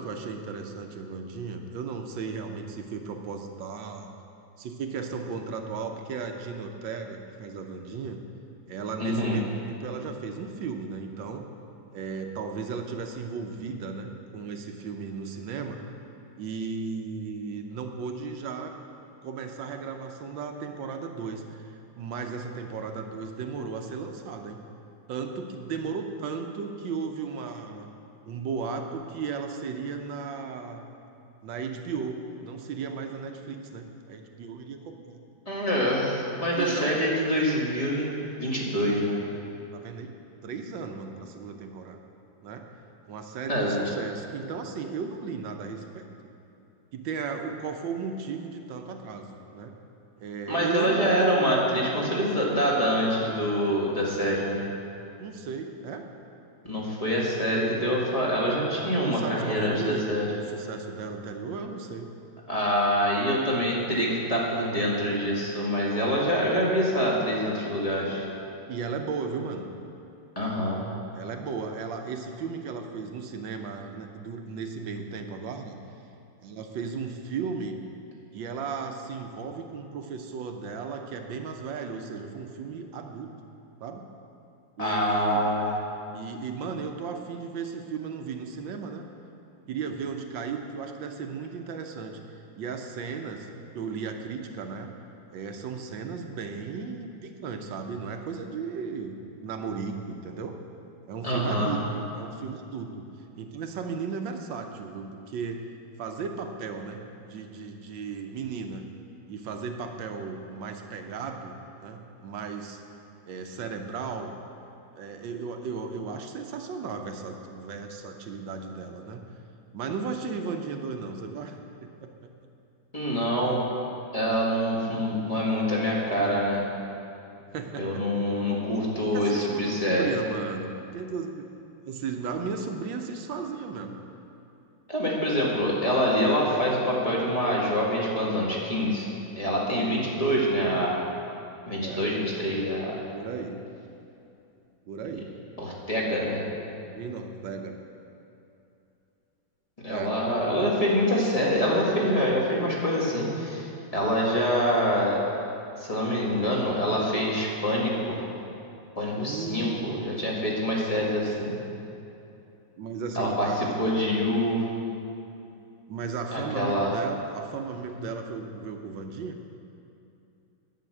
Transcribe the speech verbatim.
que eu achei interessante, Vandinha, eu não sei realmente se foi proposital, se foi questão contratual, porque a Dina Ortega, que faz a Vandinha, ela nesse meio Uhum. tempo ela já fez um filme, né? Então, é, talvez ela tivesse envolvida, né, com esse filme no cinema e não pôde já começar a regravação da temporada dois. Mas essa temporada dois demorou a ser lançada, hein? Tanto que demorou tanto que houve uma, um boato que ela seria na, na H B O, não seria mais na Netflix, né? A H B O iria comprar. É, mas a E não, série é de dois mil e vinte e dois, né? tá vendo aí? Três anos, mano, para a segunda temporada, né? Uma série de É, sucesso. Então, assim, eu não li nada a respeito que tenha o qual foi o motivo de tanto atraso, né? É, eu mas ela já lembro, era uma atriz consolidada antes do, da série, né? não sei, é? Não foi a série que deu a fa... Ela já tinha Tu uma sabes qual carreira antes da foi o, o série. sucesso dela anterior? Eu não sei. Aí eu também teria que estar por dentro disso, mas ela já, eu já vi essa atriz em outros lugares. E ela é boa, viu, mano? Aham. Ela é boa. Ela, esse filme que ela fez no cinema, né, du- nesse meio tempo agora, ela fez um filme e ela se envolve com um professor dela que é bem mais velho, ou seja, foi um filme adulto, sabe? E, Ah, e, e, mano, eu tô afim de ver esse filme, eu não vi no cinema, né? Queria ver onde caiu, porque eu acho que deve ser muito interessante. E as cenas, eu li a crítica, né? É, são cenas bem picantes, sabe? Não é coisa de namorico, entendeu? É um filme aham. adulto, é um filme adulto. Então essa menina é versátil, viu? Porque fazer papel, né, de, de, de menina e fazer papel mais pegado, né, mais é, cerebral, é, eu, eu, eu acho sensacional a versa- versatilidade dela, né? Mas não vou assistir Ivandinha dois não, você vai? Não, ela não, não é muito a minha cara, né? Eu não, não Quem que curto esse assiste tipo com de tua sobrinha, série. mano? Quem que assiste? A minha sobrinha assiste sozinha mesmo. É, mas, por exemplo, ela ali, ela faz o papel de uma jovem de quantos anos? Quinze. Ela tem vinte e dois, né? A vinte e dois, É, vinte e três, a por aí, por aí. Ortega, né? Gina Ortega. É, Ela, ela já fez muita série, ela já fez, já, já fez umas coisas assim. Ela já, se eu não me engano, ela fez Pânico, Pânico cinco, já tinha feito umas séries assim. mas Ela assim, a, participou de You, mas a fama mesmo aquela. dela, a fama mesmo dela foi, veio com o Vandinha?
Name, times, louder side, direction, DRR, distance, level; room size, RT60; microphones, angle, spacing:
voice 1, 0.0-4.1 4.6-8.2 8.7-11.5 11.9-15.8 16.4-18.7 19.2-24.6 25.1-27.9 28.3-30.9 31.4-35.2 36.6-36.9 39.7-40.2 40.4-42.0 42.4-42.7 43.1-46.0 46.9-49.7 50.2-51.3 55.2-56.0 59.0-62.1 68.7-69.7 71.1-75.8 76.4-77.8 78.3-83.3 83.8-84.0 84.8-85.4 86.1-89.0 89.7-93.5 93.7-94.9 95.3-100.6 101.1-103.1 103.4-105.7 106.0-108.9 109.3-111.5 111.8-112.8 113.2-114.3 114.9-119.2 119.7-122.3 127.5-128.1 129.0-131.4 131.9-134.0 141.8-142.1 143.1-143.6 144.9-145.3 146.8-147.7 149.9-150.2 159.2-159.9 162.8-163.8 165.9-169.4, right 5 dB, 70° right, 5 dB, 1.4 m, -35 dB
voice 2, 9.0-9.4 35.5-39.2 43.5-43.8 50.5-54.6 56.7-60.3 62.5-68.3 70.4-70.8 84.8-85.7 101.2-101.7 122.9-123.6 124.1-126.6 127.8-130.1 134.9-139.1 139.4-141.0 141.7-143.0 145.6-146.4 149.8-155.2 155.8-158.2 159.0-161.6 163.2-164.7 166.3-166.9, equal, 20° left, -4 dB, 1.8 m, -25 dB
10.5 x 6.6 x 7.9 m, 2.8 s
omnidirectional pair, 2.2 m